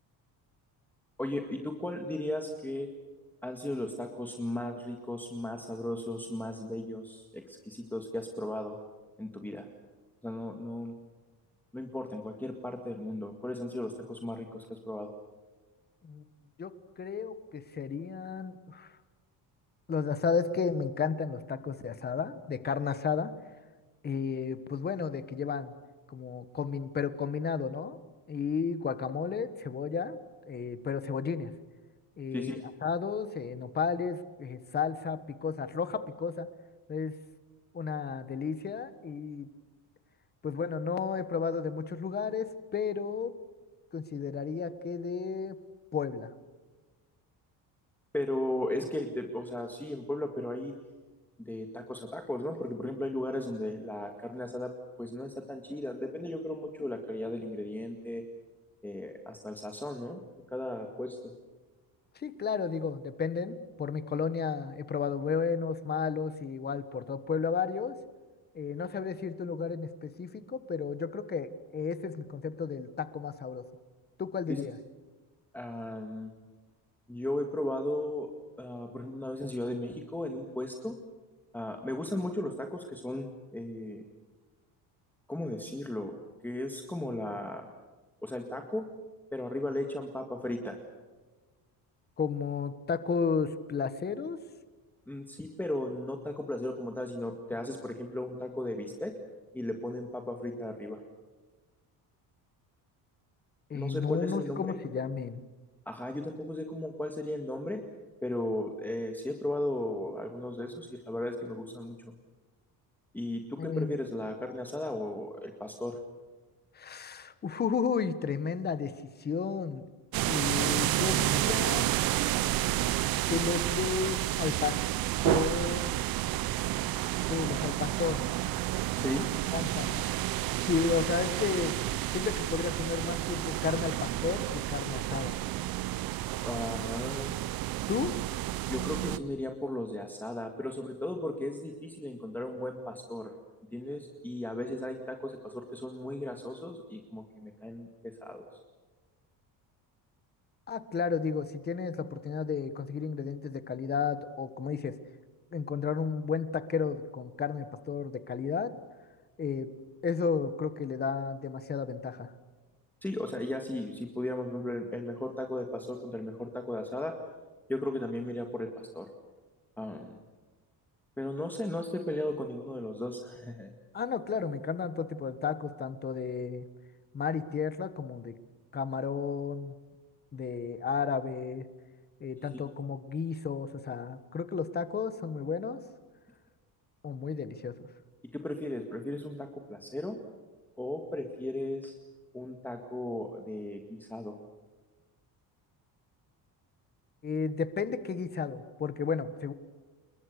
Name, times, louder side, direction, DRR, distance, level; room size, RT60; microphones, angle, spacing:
voice 1, 1.2-2.9 3.4-8.8 9.2-9.7 10.2-10.9 11.7-15.1 32.3-32.6 48.1-50.7 51.4-54.7 55.0-58.2 58.8-60.2 60.5-61.3 74.5-74.7 75.5-76.3 77.1-78.3 78.6-81.0 81.5-84.0 85.3-86.2 86.4-87.7 88.2-88.9 89.3-90.8 95.1-99.1 99.5-101.0 103.7-104.8 105.9-107.8 108.2-112.1 113.1-116.0 129.0-129.3 136.4-137.3 138.7-143.3 143.7-148.6 163.0-167.1 167.7-169.1 169.8-170.2 171.2-173.7 182.4-182.6 188.3-190.2 190.8-192.0 192.3-194.4, left 1 dB, 5° left, 3 dB, 2.0 m, -36 dB
voice 2, 17.0-18.9 19.9-23.3 24.0-25.7 26.1-28.0 28.3-30.2 30.5-31.5 32.2-36.5 36.9-37.1 37.7-39.5 40.4-43.3 43.9-45.5 45.9-46.3 62.1-67.9 68.5-73.6 74.2-74.7 92.2-94.4 103.7-105.4 113.6-113.9 116.7-118.9 119.2-119.8 120.2-121.9 123.3-124.8 125.2-125.9 127.3-128.2 129.5-130.0 130.6-131.7 132.1-135.4 137.9-138.1 150.7-154.9 155.5-158.7 159.4-159.7 160.0-162.3 173.9-176.7 177.1-178.4 178.7-179.7 180.3-181.7 182.2-185.8 187.0-187.9 197.2-199.5, left 6 dB, 25° left, 12 dB, 1.5 m, -33 dB
sound 1, 120.1-139.2, right 15 dB, 65° right, 1.0 m, -31 dB
29.0 x 22.5 x 6.8 m, 1.3 s
cardioid pair, 175°, 38 cm